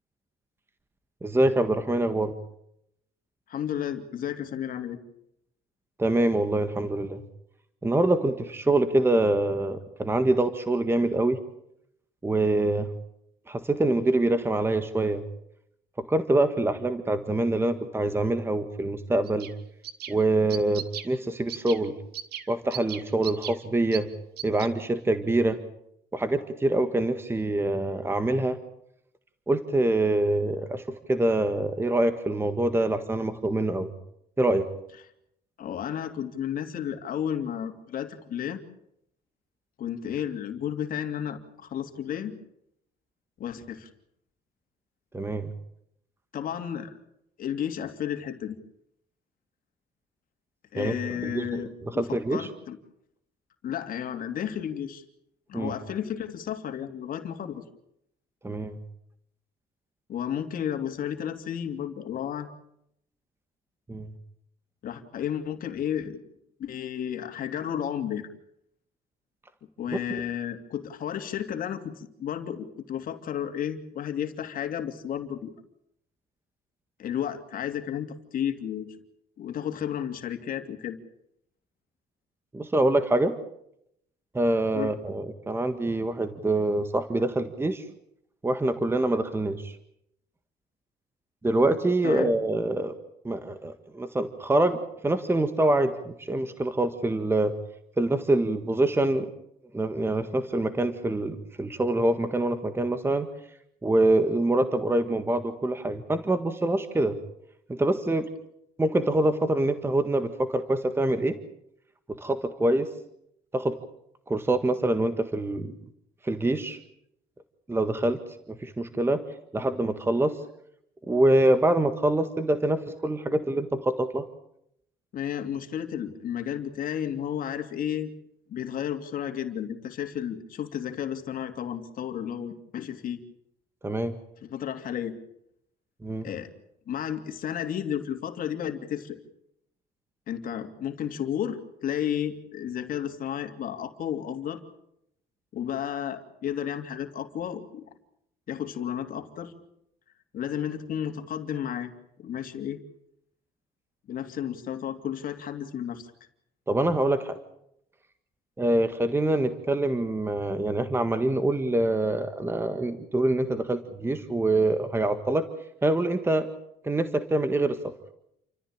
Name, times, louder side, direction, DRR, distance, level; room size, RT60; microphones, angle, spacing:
voice 1, 1.2-2.3 6.0-7.2 7.8-11.4 12.2-12.9 13.5-15.2 16.1-19.5 20.1-21.9 22.5-24.1 24.4-25.6 26.1-28.6 29.5-30.8 31.1-33.9 34.4-34.7 45.1-45.5 50.7-52.5 55.5-55.7 58.4-58.8 63.9-64.1 69.9-70.0 82.5-83.3 84.3-87.8 88.4-89.8 91.4-92.9 93.2-94.8 95.0-97.5 98.0-99.3 99.7-103.3 103.8-107.1 107.7-108.2 108.8-111.4 112.1-112.9 113.5-113.7 114.3-115.7 116.2-116.8 117.7-118.2 118.5-119.2 119.5-120.4 121.1-124.2 133.8-134.2 136.0-136.3 156.7-157.4 158.6-165.4 165.8-166.5 166.8-167.8, right 2 dB, 15° right, 9 dB, 1.7 m, -25 dB
voice 2, 3.5-5.0 35.6-38.6 39.8-42.3 43.4-43.9 46.3-47.0 47.4-48.6 50.7-52.8 53.6-55.0 55.5-57.6 60.1-62.5 64.8-66.2 66.6-68.3 69.8-75.5 77.0-78.9 79.4-81.0 84.7-84.9 92.0-92.3 125.1-128.1 128.5-133.2 134.4-135.1 136.2-136.5 136.9-139.2 140.3-144.6 145.5-147.8 148.5-149.5 150.3-151.9 152.2-152.8 154.1-156.1, left 9 dB, 55° left, 7 dB, 2.9 m, -32 dB
sound 1, 19.3-19.5 19.8-20.1 20.5-21.1 21.5-21.8 22.1-22.5 22.7-23.6 23.9-24.0 24.4-24.7, right 11 dB, 70° right, 2.2 m, -36 dB
29.0 x 14.5 x 8.9 m, 0.76 s
cardioid pair, 110°, 17 cm